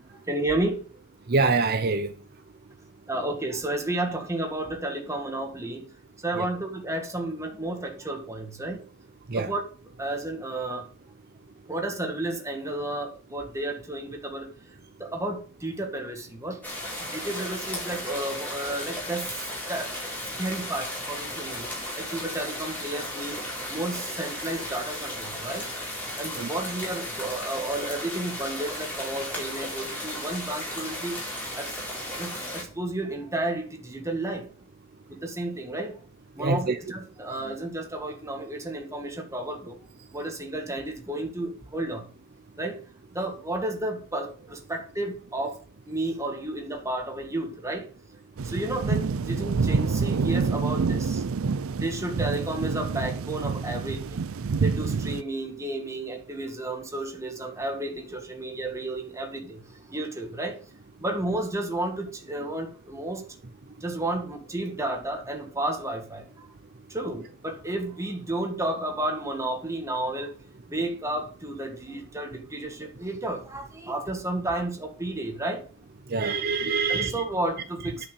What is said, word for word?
Can you hear me? Yeah, yeah, I hear you. Uh, okay, so as we are talking about the telecom monopoly, so I Yeah, want to add some m- more factual points, right? So yeah, what, as in, uh, what a surveillance angle, uh, what they are doing with our the, about data privacy. What data privacy is like, uh, uh, like that's the scary part, according to me. Like, the telecom players need more centralized data control, right? And what we are uh, uh, all everything bundled like calls, payment, O T P, one transparency ex- like expose your entire dig- digital life with the same thing, right? yeah, Monopoly is exactly. just uh, isn't just about economic; it's an information power, bro. What a single giant is going to hold on, right? The what is the per- perspective of me or you in the part of a youth, right? So you know when you think Gen Z cares about this, they should telecom is a backbone of everything. They do streaming, gaming, activism, socialism, everything, social media, reeling, everything, YouTube, right? But most just want to ch- uh, want most just want cheap data and fast Wi-Fi. True, but if we don't talk about monopoly now, we'll wake up to the digital dictatorship later, after some times of period, right? Yeah. And so what to fix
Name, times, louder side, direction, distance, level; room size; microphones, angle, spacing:
voice 1, 0.3-0.8 3.1-5.8 6.2-8.8 9.4-9.6 10.0-10.8 11.7-14.5 15.0-16.6 17.1-19.3 19.7-19.9 20.4-21.6 22.0-23.4 23.7-25.6 26.2-31.2 31.6-31.7 32.2-34.5 35.1-35.9 36.4-39.8 40.1-42.0 42.6-42.8 43.1-45.5 45.9-47.8 48.5-51.2 51.8-54.0 54.6-59.6 59.9-60.6 61.0-63.2 63.8-66.2 66.9-70.3 70.7-75.6 76.9-78.1, right 1 dB, 15° right, 1.9 m, -32 dB
voice 2, 1.3-2.1 9.3-9.5 26.4-26.5 36.4-36.8 76.1-77.1, right 4 dB, 50° right, 0.7 m, -24 dB
sound 1, 16.6-32.6, left 1 dB, 10° left, 4.6 m, -35 dB
sound 2, 48.4-55.2, right 4 dB, 90° right, 0.5 m, -27 dB
9.9 x 5.8 x 7.6 m
head